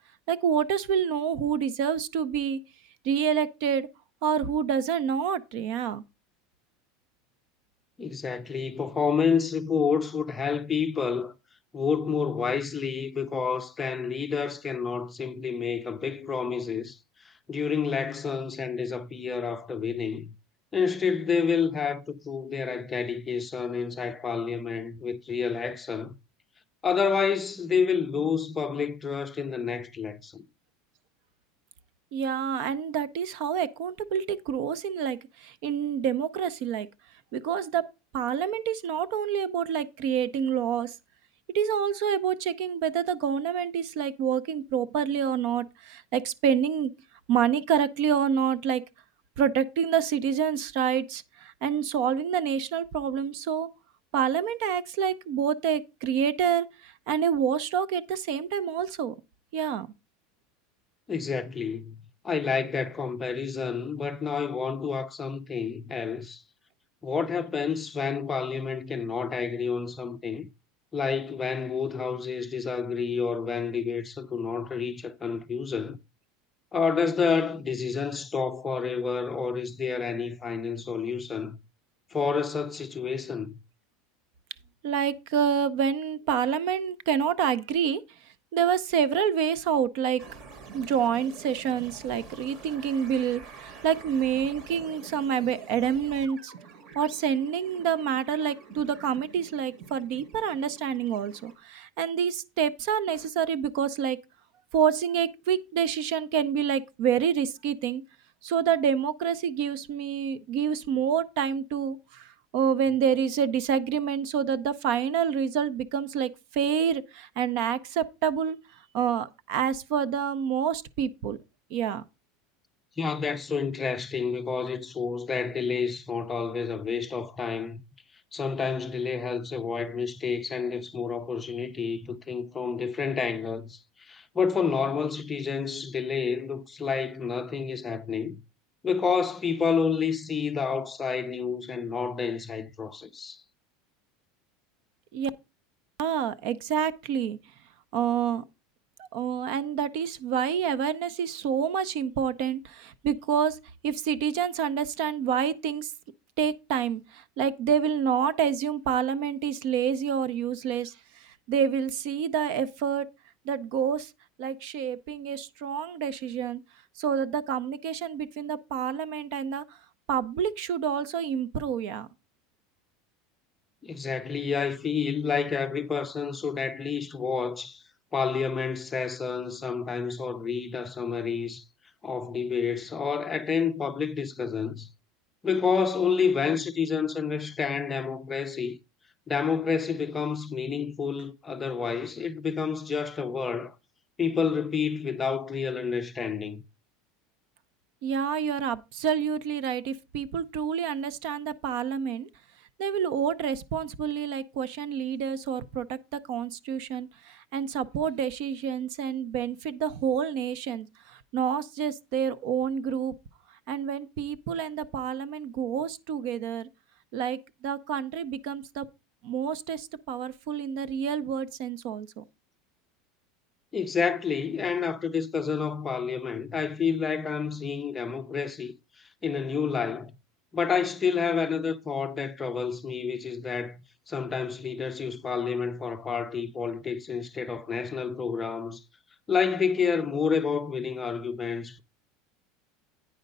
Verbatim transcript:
Like voters will know who deserves to be re-elected or who doesn't not. Yeah. Exactly. Performance reports would help people vote more wisely because then leaders cannot simply make a big promises during elections and disappear after winning. Instead, they will have to prove their dedication inside parliament with real action. Otherwise, they will lose public trust in the next election. Yeah, and that is how accountability grows in like in democracy, like because the parliament is not only about like creating laws, it is also about checking whether the government is like working properly or not, like spending money correctly or not, like protecting the citizens' rights and solving the national problems. So parliament acts like both a creator and a watchdog at the same time also. Yeah. Exactly. I like that comparison, but now I want to ask something else. What happens when parliament cannot agree on something, like when both houses disagree or when debates do not reach a conclusion? Or does the decision stop forever, or is there any final solution for a such situation? Like uh, when parliament cannot agree, there were several ways out, like joint sessions, like rethinking bill, like making some ab- amendments, or sending the matter like to the committees like for deeper understanding also. And these steps are necessary because like forcing a quick decision can be like very risky thing. So the democracy gives me gives more time to uh, when there is a disagreement, so that the final result becomes like fair and acceptable uh, as for the most people. Yeah. Yeah, that's so interesting because it shows that delay is not always a waste of time. Sometimes delay helps avoid mistakes and gives more opportunity to think from different angles. But for normal citizens, delay looks like nothing is happening because people only see the outside news and not the inside process. Yeah, exactly. uh, uh, and that is why awareness is so much important, because if citizens understand why things take time, like they will not assume parliament is lazy or useless. They will see the effort that goes like shaping a strong decision, so that the communication between the parliament and the public should also improve. Yeah. Exactly, I feel like every person should at least watch parliament sessions sometimes or read the summaries of debates or attend public discussions because only when citizens understand democracy, democracy becomes meaningful. Otherwise, it becomes just a word people repeat without real understanding. Yeah, you're absolutely right. If people truly understand the parliament, they will vote responsibly, like question leaders or protect the constitution and support decisions and benefit the whole nation, not just their own group. And when people and the parliament goes together, like the country becomes the mostest powerful in the real world sense also. Exactly. And after discussion of parliament, I feel like I'm seeing democracy in a new light. But I still have another thought that troubles me, which is that sometimes leaders use parliament for party politics instead of national programs. Like they care more about winning arguments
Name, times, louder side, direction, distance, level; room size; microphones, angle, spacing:
voice 1, 0.3-2.6 3.0-3.9 4.2-6.0 32.1-36.9 37.3-37.9 38.1-40.9 41.5-46.9 47.3-48.8 49.4-53.7 54.1-59.1 59.5-59.9 84.8-88.0 88.5-90.2 90.7-96.5 96.9-104.2 104.7-108.0 108.4-112.3 112.5-118.6 118.9-121.4 121.7-122.0 145.1-145.3 146.0-147.4 147.9-148.4 149.0-153.6 153.8-155.9 156.4-160.9 161.5-163.1 163.5-164.1 164.4-166.6 167.0-169.6 170.1-172.1 198.0-202.3 202.8-206.0 206.3-213.1 213.7-216.7 217.1-218.9 219.2-222.2, right 8 dB, 50° right, 0.6 m, -27 dB
voice 2, 8.0-11.3 11.7-17.0 17.2-20.3 20.7-26.1 26.8-30.4 61.1-66.4 67.0-70.5 70.9-76.0 76.7-81.6 82.1-83.6 123.0-127.8 128.3-138.4 138.8-143.4 173.8-177.8 178.1-181.6 182.0-184.9 185.4-188.8 189.3-193.8 194.2-196.6 223.7-230.1 230.5-238.8 239.3-241.8, left 6 dB, 15° left, 0.5 m, -29 dB
sound 1, 90.2-101.6, right 5 dB, 35° right, 1.1 m, -47 dB
9.3 x 5.1 x 5.3 m
supercardioid pair, 170°, 0 cm